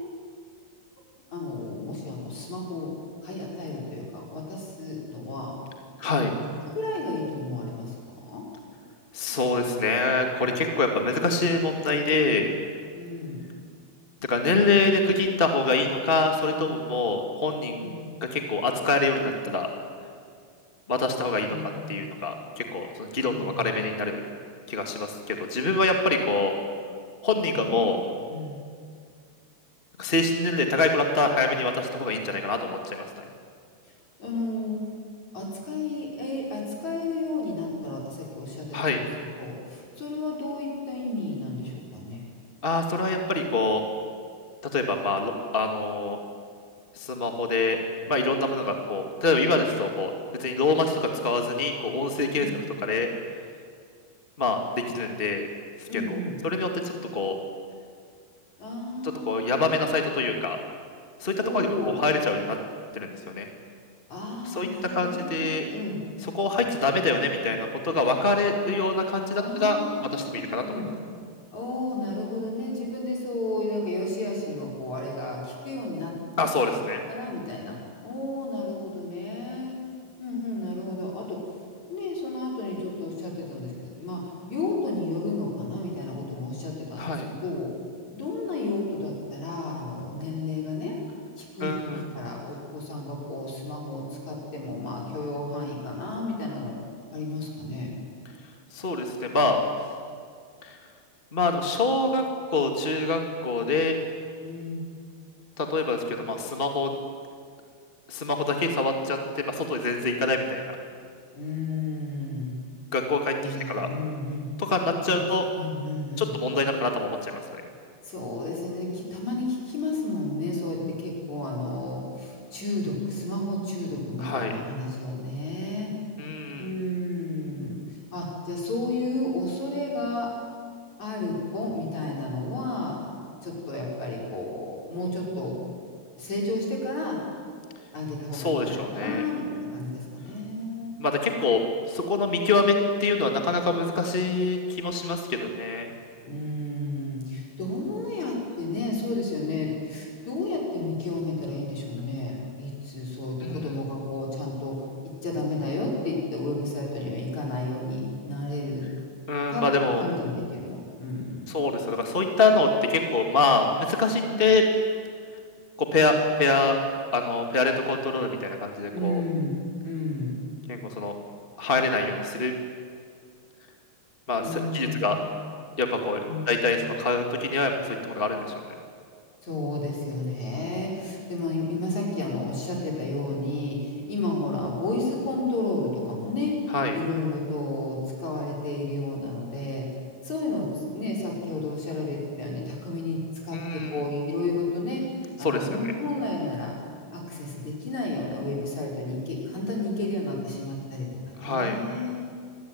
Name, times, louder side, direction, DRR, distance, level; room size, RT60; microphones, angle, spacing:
voice 1, 1.3-2.9 3.2-5.5 6.1-6.2 6.6-8.0 8.2-8.5 12.9-13.5 17.8-18.1 21.5-22.0 23.2-23.8 27.5-27.8 28.3-28.6 34.2-34.8 35.3-39.1 39.4-42.2 52.4-52.6 55.9-56.4 58.6-59.8 61.4-61.9 64.1-66.0 69.4-70.9 71.5-76.1 77.1-79.8 80.2-81.4 81.9-87.7 88.1-91.0 91.4-96.8 97.1-97.9 104.4-104.8 111.4-112.6 113.4-114.5 115.0-115.2 115.6-116.3 118.0-126.0 126.6-127.8 128.1-130.3 131.0-133.1 133.4-135.6 136.2-137.2 137.9-140.9 146.2-158.8 159.5-161.5 168.9-170.4 174.4-175.1 176.3-176.5 179.4-186.6 186.9-189.9 190.2-195.1 195.4-196.8 197.1-202.2, left 2 dB, 45° left, -1 dB, 6.9 m, -32 dB
voice 2, 6.0-6.3 9.1-12.5 14.3-17.9 18.2-19.7 20.9-24.2 24.7-26.5 27.2-28.0 30.0-33.2 38.7-39.0 42.6-43.8 44.7-46.2 46.9-47.8 48.1-50.1 50.4-52.5 52.8-53.1 54.4-55.5 55.8-57.4 59.2-60.6 61.2-62.5 62.9-63.5 64.4-64.7 64.9-65.7 66.3-69.8 70.1-70.8 76.4-77.0 87.0-87.3 91.6-92.0 98.7-99.6 100.6-100.8 101.3-104.0 105.6-106.9 108.1-110.7 112.9-113.9 114.6-115.5 116.2-117.4 124.2-124.5 126.2-126.7 138.3-139.2 141.0-141.6 141.9-142.7 143.0-145.9 153.4-153.8 159.3-160.0 161.5-164.6 165.9-166.8 167.1-169.2 170.7-171.1 171.6-172.5 174.3-175.2 175.8-176.2 176.5-178.5 186.7-187.0 193.5-193.9 195.4-195.7 201.4-201.7, left 3 dB, 25° left, 4 dB, 1.3 m, -25 dB
27.5 x 22.0 x 9.6 m, 2.2 s
omnidirectional pair, 4.4 m